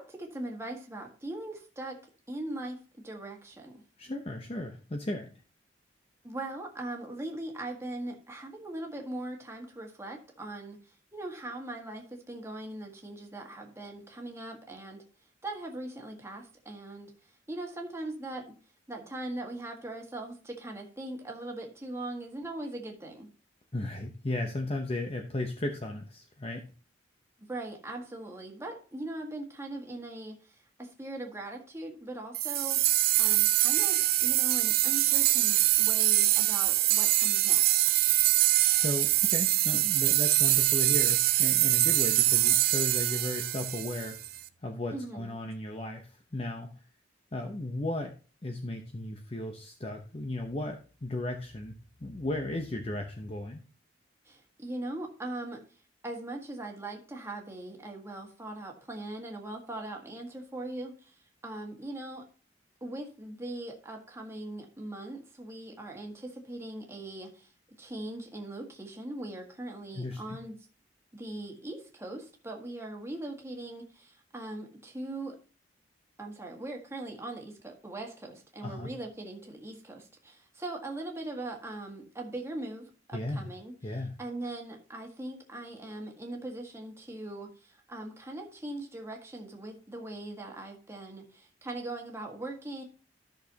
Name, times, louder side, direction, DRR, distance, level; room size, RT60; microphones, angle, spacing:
voice 1, 0.0-2.0 2.3-2.8 3.0-3.8 6.2-15.0 15.4-17.1 17.5-18.5 18.9-23.3 27.4-37.6 44.9-45.3 54.2-55.6 56.0-62.3 62.8-67.5 67.8-70.6 71.1-75.4 76.2-92.8, right 2 dB, 15° right, 1 dB, 1.7 m, -40 dB
voice 2, 4.0-5.3 23.7-26.7 38.7-44.2 44.6-46.7 47.3-48.1 48.4-51.7 52.0-53.6 69.9-70.4 78.6-78.9 83.1-83.5 83.8-84.1, left 1 dB, 30° left, 3 dB, 0.8 m, -35 dB
sound 1, 32.3-44.4, right 15 dB, 50° right, 0.5 m, -24 dB
13.5 x 6.3 x 2.9 m, 0.36 s
head